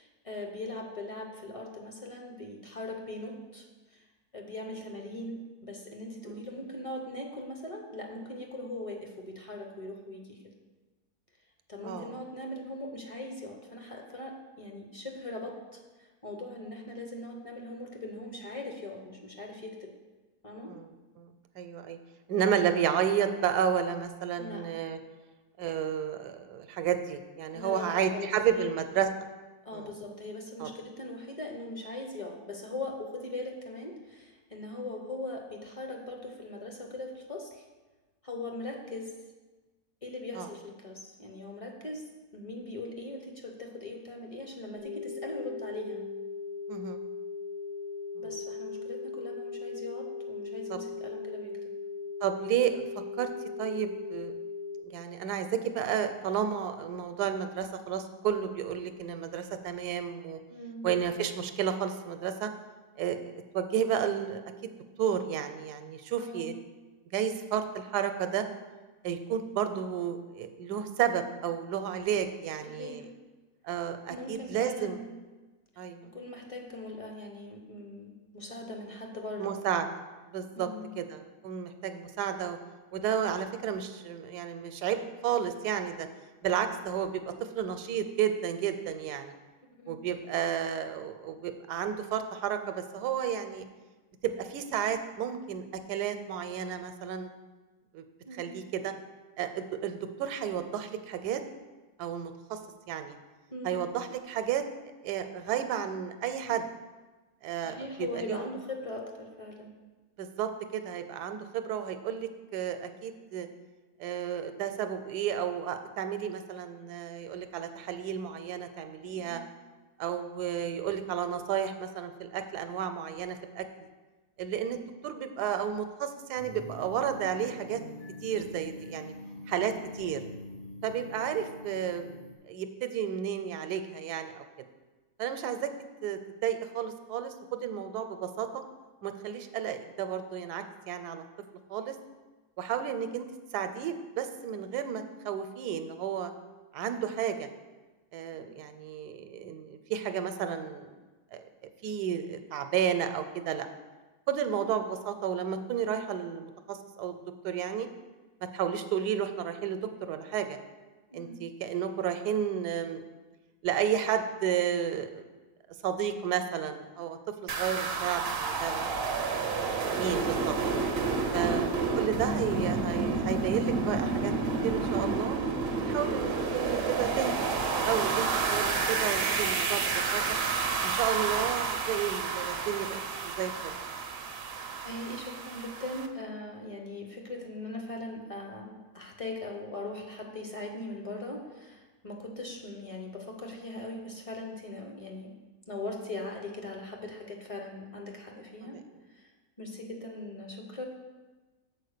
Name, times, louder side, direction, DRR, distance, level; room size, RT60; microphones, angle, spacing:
voice 1, 0.0-4.0 4.3-10.4 11.7-19.9 20.4-20.7 24.4-24.7 27.5-28.3 28.6-28.7 29.6-37.7 38.2-39.1 40.0-42.0 42.3-46.0 48.2-51.7 60.5-60.9 66.2-66.5 72.6-73.1 74.1-75.1 76.0-79.6 80.5-80.9 89.8-89.9 98.2-98.6 103.5-103.8 107.6-109.7 119.2-119.4 148.3-148.4 161.1-161.4 171.3-171.6 184.8-195.3 195.7-198.8 199.1-199.3 199.6-200.9, left 2 dB, 35° left, 1 dB, 0.6 m, -40 dB
voice 2, 6.3-6.6 11.8-12.1 20.6-20.9 21.2-22.0 22.3-25.0 25.6-29.1 29.7-29.9 30.6-30.7 40.4-40.5 46.7-47.0 48.2-48.4 50.7-50.8 52.2-52.8 53.2-53.3 53.6-54.4 54.8-60.4 60.8-62.5 63.0-64.4 65.0-66.5 67.1-68.4 69.0-73.1 73.6-75.0 75.8-76.1 79.4-79.8 80.3-80.7 81.0-82.6 82.9-86.1 86.4-89.3 89.9-93.6 94.2-97.3 97.9-98.0 98.3-98.9 99.4-101.4 102.0-102.6 102.9-103.2 103.6-104.6 105.0-106.7 107.4-108.5 110.2-113.5 114.0-119.4 120.0-123.7 124.4-127.8 128.2-129.1 129.5-130.2 130.8-132.1 132.5-134.4 135.2-135.7 136.0-138.6 139.0-141.2 141.7-141.9 142.6-143.3 143.5-146.3 146.7-147.5 148.1-150.9 151.3-151.5 151.8-153.7 154.3-157.2 157.4-157.9 158.4-160.6 161.1-163.0 163.6-165.3 165.8-169.5 170.0-170.6 171.3-171.6 172.0-174.3 174.6-175.4 175.9-177.5 177.9-180.4 180.8-183.8, right 9 dB, 80° right, 9 dB, 1.1 m, -32 dB
sound 1, 44.8-54.8, left 5 dB, 75° left, 2.9 m, -38 dB
sound 2, 126.4-132.3, left 1 dB, 60° left, 1.5 m, -44 dB
sound 3, 167.5-186.1, right 4 dB, 60° right, 0.6 m, -30 dB
6.8 x 4.4 x 6.5 m, 1.2 s
omnidirectional pair, 1.7 m